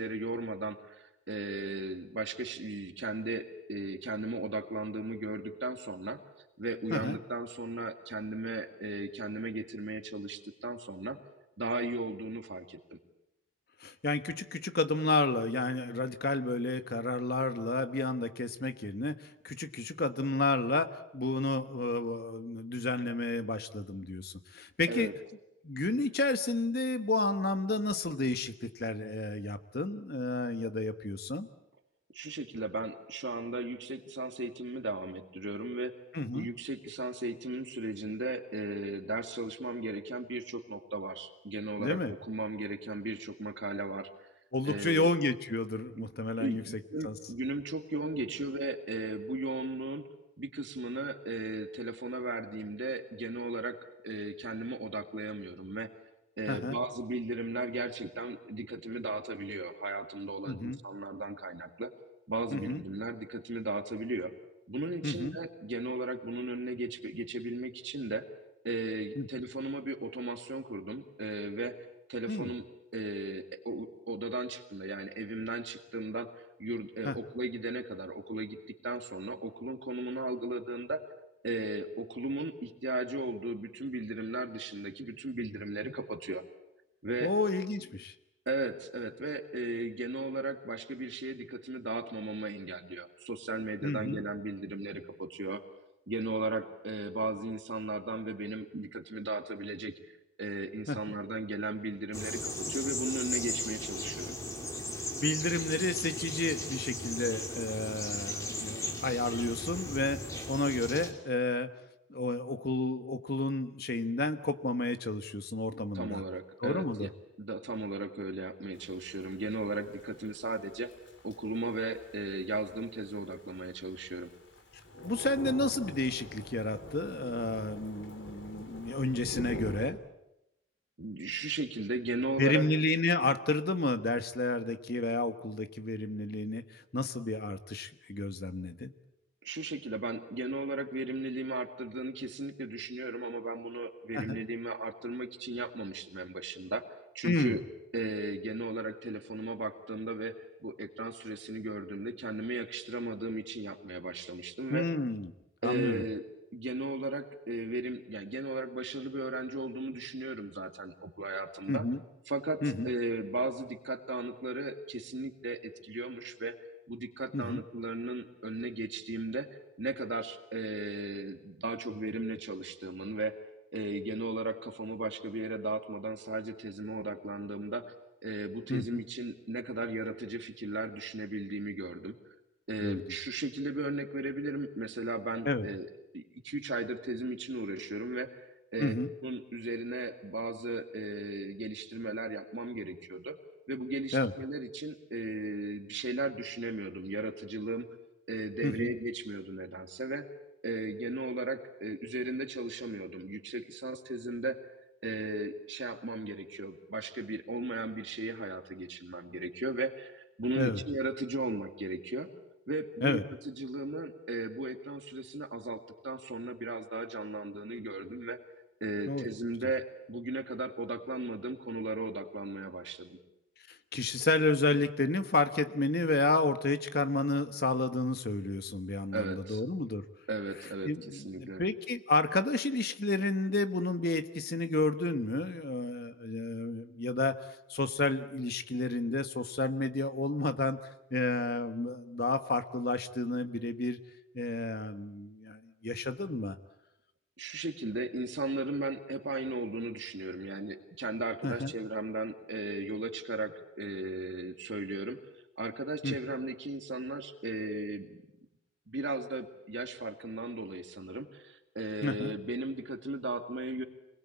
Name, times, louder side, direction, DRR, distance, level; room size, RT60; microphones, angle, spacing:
voice 1, 0.0-6.2 6.6-11.2 11.6-13.0 24.9-25.1 32.1-35.9 36.3-42.0 42.3-44.1 44.7-45.1 46.0-46.1 46.4-50.1 50.4-53.8 54.0-55.9 56.4-61.9 62.3-64.3 64.7-68.2 68.6-71.7 72.1-72.6 72.9-76.3 76.6-78.6 78.8-81.0 81.4-86.4 87.0-87.3 88.5-95.6 96.1-99.9 100.4-104.4 115.9-117.1 117.4-120.9 121.2-124.3 131.0-132.6 139.4-146.8 147.1-147.6 147.9-150.3 150.6-154.9 155.6-156.2 156.5-161.8 162.3-166.5 166.9-169.5 169.8-173.3 173.7-177.8 178.2-182.2 182.7-185.9 186.1-188.3 188.7-188.9 189.2-193.4 193.7-197.9 198.3-200.3 200.6-204.6 205.0-212.3 212.7-218.4 218.8-223.2 229.1-229.6 230.3-231.6 247.4-255.2 255.6-258.2 258.9-263.8, right 2 dB, 70° right, 7 dB, 2.1 m, -36 dB
voice 2, 13.8-25.1 25.6-31.5 36.1-36.5 41.8-42.1 44.5-46.6 47.0-47.1 56.5-56.8 60.5-60.8 62.5-62.8 65.0-65.4 69.2-69.3 72.3-72.5 77.0-77.1 87.2-88.1 93.8-94.2 100.9-101.0 105.2-110.2 110.5-111.7 112.1-116.2 116.6-117.1 125.0-130.0 132.4-138.9 144.1-144.4 147.2-147.6 154.7-155.3 155.6-156.0 161.7-162.0 162.6-162.9 167.3-167.6 178.7-179.0 182.8-183.0 185.4-185.7 188.8-189.1 194.1-194.3 198.6-198.9 210.6-210.8 213.0-213.2 219.1-219.3 223.7-230.0 230.8-237.4 237.7-240.8 241.1-244.0 244.3-246.6 251.4-251.7 256.0-256.1 262.0-262.3, left 2 dB, 50° left, 11 dB, 1.2 m, -31 dB
sound 1, 102.1-111.1, left 1 dB, 15° left, 2.7 m, -37 dB
Thunder / Rain, 118.7-129.9, left 1 dB, 75° left, 3.7 m, -45 dB
27.0 x 20.5 x 8.6 m, 0.89 s
head